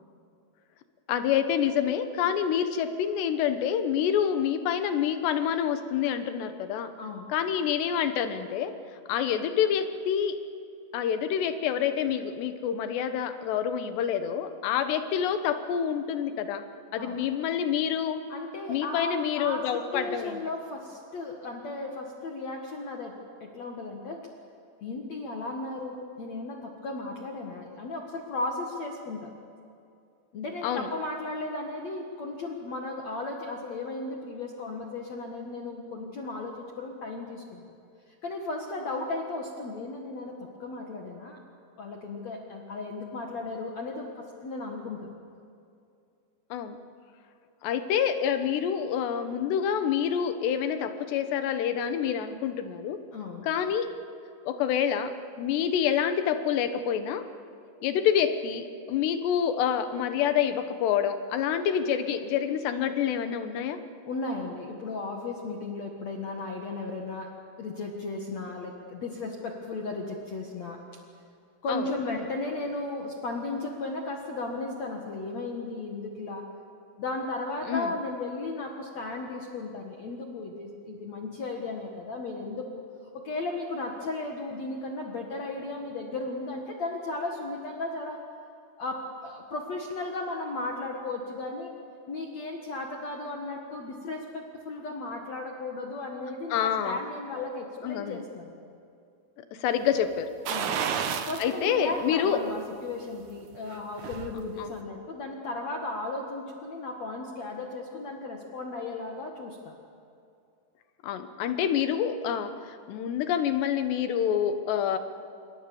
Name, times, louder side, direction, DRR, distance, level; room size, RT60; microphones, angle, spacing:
voice 1, 1.1-6.9 7.3-8.7 9.1-10.4 10.9-16.6 16.9-18.2 18.7-20.4 30.6-30.9 46.5-46.8 47.6-53.0 53.4-53.9 54.4-57.2 57.8-63.8 71.7-71.8 77.7-78.0 96.5-97.0 97.8-98.2 99.6-100.3 101.4-102.4 104.6-104.7 111.0-115.0, left 8 dB, 85° left, 9 dB, 3.4 m, -27 dB
voice 2, 7.0-7.3 17.0-17.2 18.3-24.3 24.8-29.3 30.3-37.6 38.2-41.4 41.8-45.1 53.1-53.5 64.0-70.8 71.6-76.5 77.0-82.8 83.1-88.2 88.8-91.7 92.1-98.5 100.5-100.8 101.2-109.7, left 2 dB, 50° left, 1 dB, 2.4 m, -35 dB
sound 1, 100.5-101.5 101.9-102.0 103.5-104.3 104.7-104.8, right 7 dB, 60° right, 2.1 m, -30 dB
28.0 x 23.5 x 7.2 m, 2.5 s
omnidirectional pair, 4.8 m